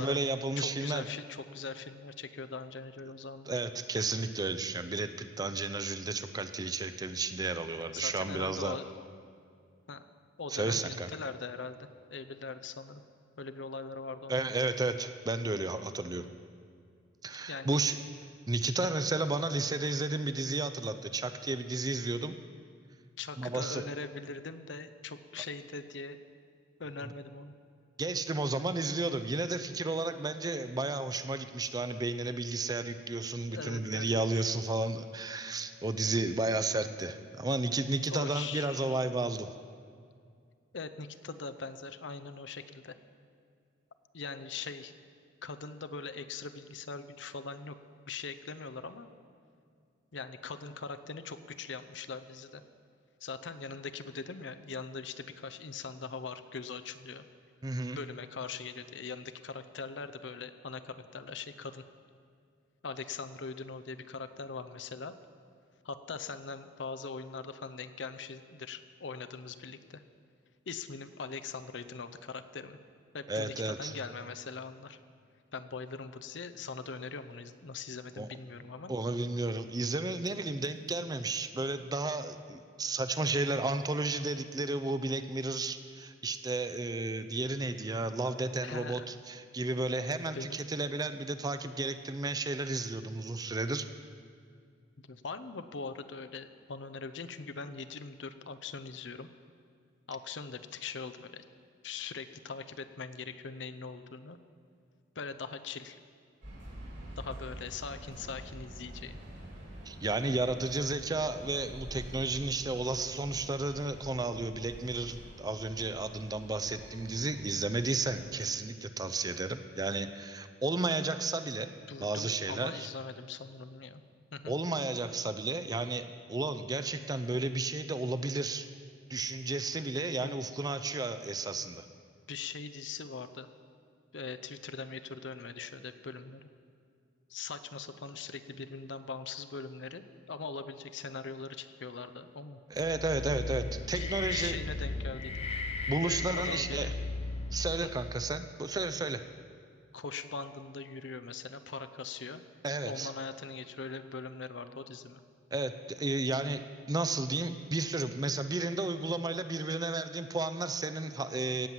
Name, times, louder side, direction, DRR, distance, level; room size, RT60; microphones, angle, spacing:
voice 1, 0.0-1.0 3.5-8.8 10.5-11.1 14.3-16.3 17.2-18.0 18.5-22.4 23.4-23.9 28.0-39.5 57.6-58.0 73.3-73.9 78.2-78.3 78.9-93.9 109.9-121.7 122.0-122.9 124.5-128.7 129.1-131.8 142.7-144.6 145.9-146.9 147.5-149.2 152.6-153.1 155.5-161.7, right 2 dB, 20° right, 11 dB, 0.5 m, -33 dB
voice 2, 0.6-3.6 7.9-9.1 9.9-10.0 10.4-13.0 13.4-14.5 17.5-17.8 23.2-26.2 26.8-27.5 33.5-34.2 38.1-39.0 40.7-43.0 44.1-44.9 45.4-47.8 48.1-49.1 50.1-52.6 53.2-57.2 58.0-61.8 62.8-65.1 65.8-70.0 70.7-72.8 73.1-75.0 75.5-78.9 88.6-89.0 90.3-90.6 95.0-99.3 100.1-101.4 101.8-104.4 105.2-106.0 107.2-109.2 121.9-124.0 124.3-124.6 129.7-129.8 130.2-130.4 132.3-133.5 134.1-136.4 137.3-142.6 144.0-145.4 145.9-146.9 147.8-147.9 149.9-152.4 152.8-155.2, left 4 dB, 70° left, 10 dB, 0.7 m, -41 dB
sound 1, 106.4-118.3, equal, 65° right, 4.2 m, -47 dB
sound 2, 142.8-148.1, left 3 dB, 30° left, 0.6 m, -36 dB
17.5 x 7.7 x 7.4 m, 2.2 s
head